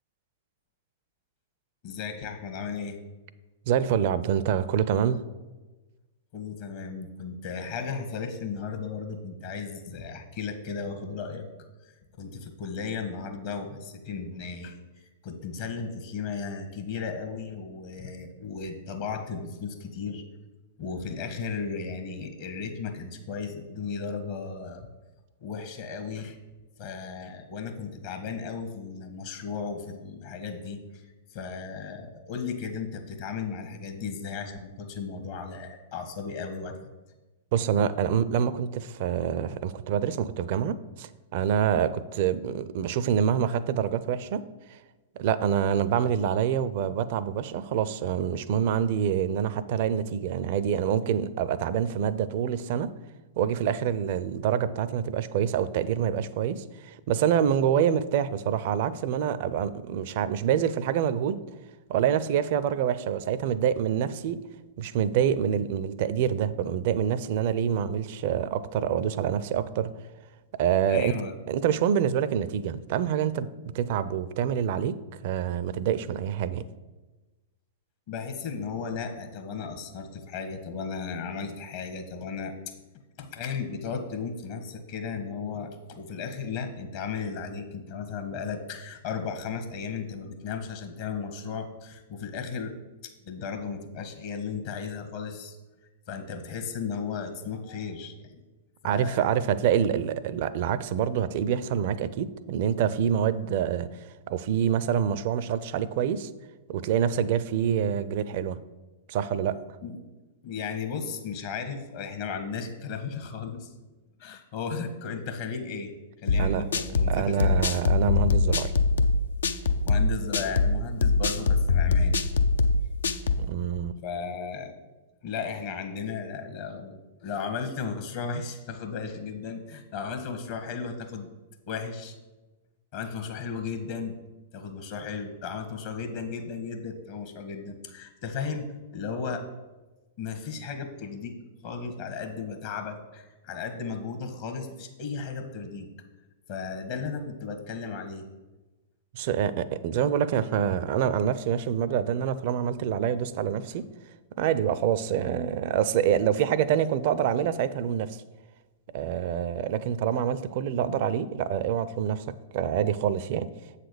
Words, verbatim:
ازيك يا احمد عامل ايه؟ زي الفل يا عبد، انت كله تمام؟ كله تمام. كنت حاجه حصلت لي النهارده برضه، كنت عايز احكي لك كده واخد رايك. كنت في الكليه النهارده وحسيت ان كنت مسلم تسليمه كبيره قوي و... وطبعت بفلوس كتير، وفي الاخر يعني الريت ما كانش كويس، ادوني درجه وحشه قوي. ف وانا كنت تعبان قوي في المشروع وفي الحاجات دي. فقول لي كده، انت بتتعامل مع الحاجات دي ازاي عشان ما اخدش الموضوع على اعصابي قوي واتعب؟ بص، انا أنا لما كنت في لما كنت بدرس، لما كنت في جامعه، انا كنت بشوف ان مهما خدت درجات وحشه، لا، انا انا بعمل اللي عليا وبتعب وبشقى خلاص. مش مهم عندي ان انا حتى الاقي النتيجه، يعني عادي. انا ممكن ابقى تعبان في ماده طول السنه واجي في الاخر ال- الدرجه بتاعتي ما تبقاش كويسه او التقدير ما يبقاش كويس، بس انا من جوايا مرتاح بصراحه. على عكس ما انا ابقى مش ع- مش باذل في الحاجه مجهود والاقي نفسي جاي فيها درجه وحشه، ببقى ساعتها متضايق من نفسي. مش متضايق من ال- من التقدير ده، ببقى متضايق من نفسي ان انا ليه ما اعملش اكتر او ادوس على نفسي اكتر. آه انت ايوه. انت مش مهم بالنسبه لك النتيجه، انت اهم حاجه انت بتتعب وبتعمل اللي عليك. آه ما تتضايقش من اي حاجه يعني. بحس ان هو لا، طب انا قصرت في حاجه، طب انا عملت حاجه، طب انا فاهم، بتقعد تلوم في نفسك كده ان هو، وفي الاخر لا، انت عامل اللي عليك. انت مثلا بقالك اربع خمس ايام انت ما بتنامش عشان تعمل مشروع، وفي الاخر الدرجة ما تبقاش هي اللي انت عايزها خالص. فانت بتحس ان هو it's not fair يعني. ف عارف عارف هتلاقي ال- ال- ال- العكس برضه هتلاقيه بيحصل معاك اكيد، ان انت في مواد، آه، او في مثلا مشروع ما اشتغلتش عليه كويس وتلاقي نفسك جايب فيه آه، جريد حلوه، صح ولا لا؟ يعني بص، مش عارف، احنا ما عندناش الكلام ده خالص. هو انت خريج ايه؟ خلينا انا نمسكها انا سهلة شوية. انا مهندس زراعي. مهندس زراعي، مهندس برضه بس معماري. ف مم. لا، احنا عندنا، لو لو عملت مشروع وحش هتاخد وحش جدا، لو عملت مشروع حلو هتاخد وحش، لو عملت مشروع حلو جدا تاخد مشروع حلو، لو عملت مشروع جدا جدا جدا تاخد مشروع جدا. انت فاهم؟ اللي هو ما فيش حاجة بترضيك خالص على قد ما تعبك، على قد مجهودك خالص مفيش أي حاجة بترضيك. فده اللي أنا كنت بتكلم عليه. بص، آه، آه، زي ما بقول لك، احنا انا عن نفسي ماشي بالمبدأ ده، ان انا طالما عملت اللي عليا ودوست على نفسي عادي بقى خلاص. آه، اصل يعني لو في حاجه تانية كنت اقدر اعملها ساعتها الوم نفسي. آه لكن طالما عملت كل اللي اقدر عليه، لا اوعى تلوم نفسك، آه، عادي خالص يعني.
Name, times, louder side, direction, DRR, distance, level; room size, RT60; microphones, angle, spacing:
voice 1, 1.8-3.0 6.3-11.5 11.8-20.2 20.8-24.9 25.4-26.4 26.8-36.9 70.9-71.3 78.1-82.7 83.2-92.7 93.2-95.6 96.1-98.4 98.8-99.3 109.8-110.0 110.4-113.7 114.2-117.6 119.8-122.3 124.0-124.7 125.2-131.3 131.7-132.2 132.9-134.2 134.5-139.4 140.2-141.4 141.6-145.9 146.5-148.3, left 5 dB, 55° left, 5 dB, 1.3 m, -35 dB
voice 2, 3.7-5.2 37.5-44.4 44.7-44.8 45.2-52.9 53.4-61.4 61.9-64.4 64.8-69.9 70.6-71.1 71.5-73.5 73.7-75.0 75.2-76.6 98.8-103.9 104.3-106.3 106.7-108.6 109.1-109.6 116.4-116.6 117.1-118.7 123.4-123.9 149.1-153.9 154.4-158.2 158.9-162.3 162.5-163.5, right 9 dB, 55° right, 15 dB, 0.4 m, -26 dB
sound 1, 116.3-123.5, left 3 dB, 75° left, 0.4 m, -23 dB
7.5 x 4.1 x 6.8 m, 1.2 s
figure-of-eight pair, 105°, 0 cm